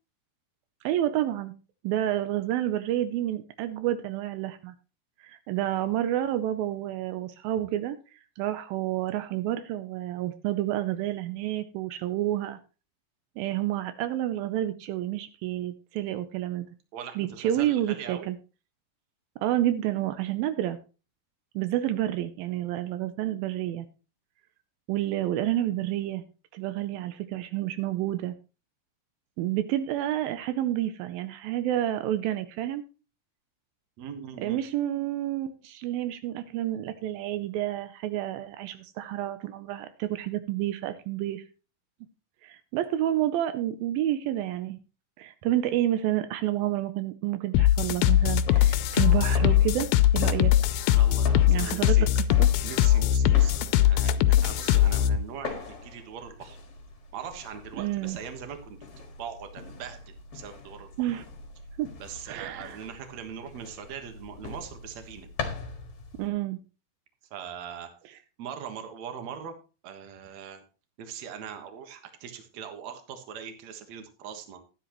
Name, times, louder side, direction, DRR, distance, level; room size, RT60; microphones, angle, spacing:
voice 1, 0.8-1.5 1.8-4.7 5.2-8.0 8.4-12.6 13.4-16.7 17.2-18.4 19.4-20.8 21.6-23.9 24.9-26.2 26.5-28.4 29.4-32.8 34.4-41.4 42.4-44.8 45.2-50.5 51.5-52.1 52.4-52.5 57.8-58.2 61.0-61.3 61.8-61.9 62.3-62.8 66.2-66.6, right 13 dB, 85° right, 10 dB, 2.5 m, -29 dB
voice 2, 16.9-18.3 34.0-34.6 51.0-52.1 52.6-56.6 57.1-58.8 59.2-60.9 62.0-65.3 67.3-67.9 68.4-69.6 69.8-70.6 71.0-74.6, right 8 dB, 55° right, 7 dB, 2.4 m, -41 dB
sound 1, 47.5-55.2, left 12 dB, 85° left, 2.5 m, -21 dB
sound 2, 47.8-66.3, left 4 dB, 50° left, 2.3 m, -42 dB
13.0 x 10.0 x 3.0 m, 0.33 s
omnidirectional pair, 4.1 m